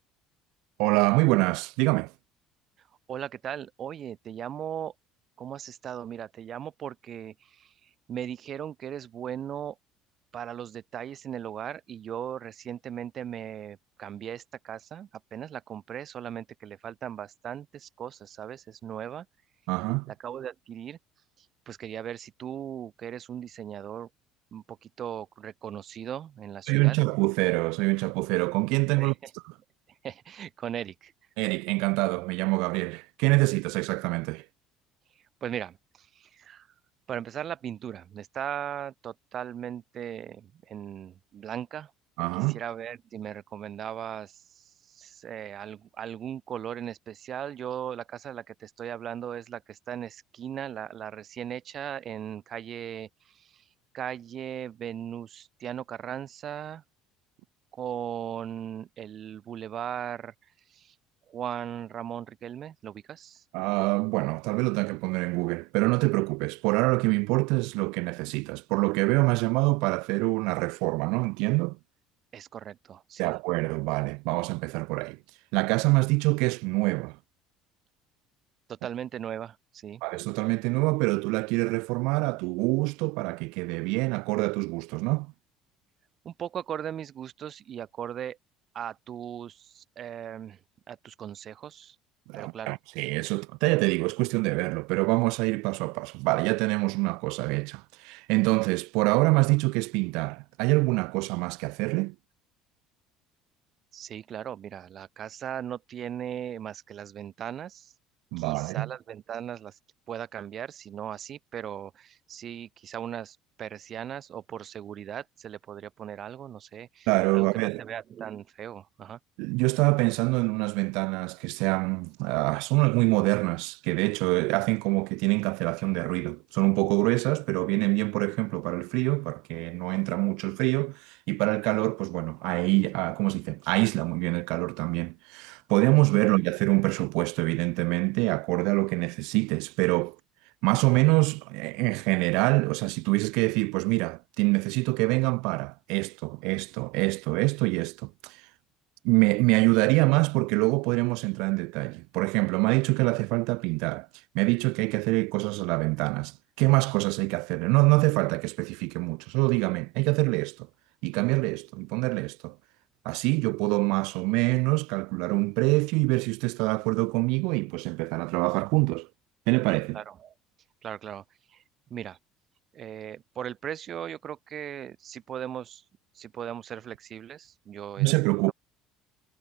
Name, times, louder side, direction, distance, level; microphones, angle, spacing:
voice 1, 0.8-2.1 19.7-20.1 26.7-29.1 31.4-34.4 42.2-42.6 63.5-71.8 73.2-75.2 75.5-77.2 80.0-85.3 92.3-102.1 108.3-108.9 117.1-117.8 119.4-131.0 131.3-140.2 140.6-148.4 149.0-154.1 154.3-160.6 161.0-162.5 163.0-169.1 169.5-170.0 178.0-178.5, right 27 dB, 75° right, 2.2 m, -25 dB
voice 2, 3.1-4.9 5.4-9.8 10.3-19.3 20.1-21.0 21.4-24.1 24.5-27.0 29.0-29.3 30.0-31.1 35.4-36.7 37.1-41.9 42.3-53.6 53.9-56.8 57.7-60.3 60.7-60.9 61.3-63.4 72.3-73.4 78.7-80.0 86.2-88.4 88.7-90.6 90.9-92.0 92.3-92.8 103.9-107.9 108.4-109.8 110.1-117.1 117.3-119.2 136.2-136.3 169.9-170.3 170.8-171.2 171.5-171.6 171.9-172.2 172.7-175.8 176.1-178.1, right 9 dB, 35° right, 4.2 m, -38 dB
cardioid pair, 165°, 0 cm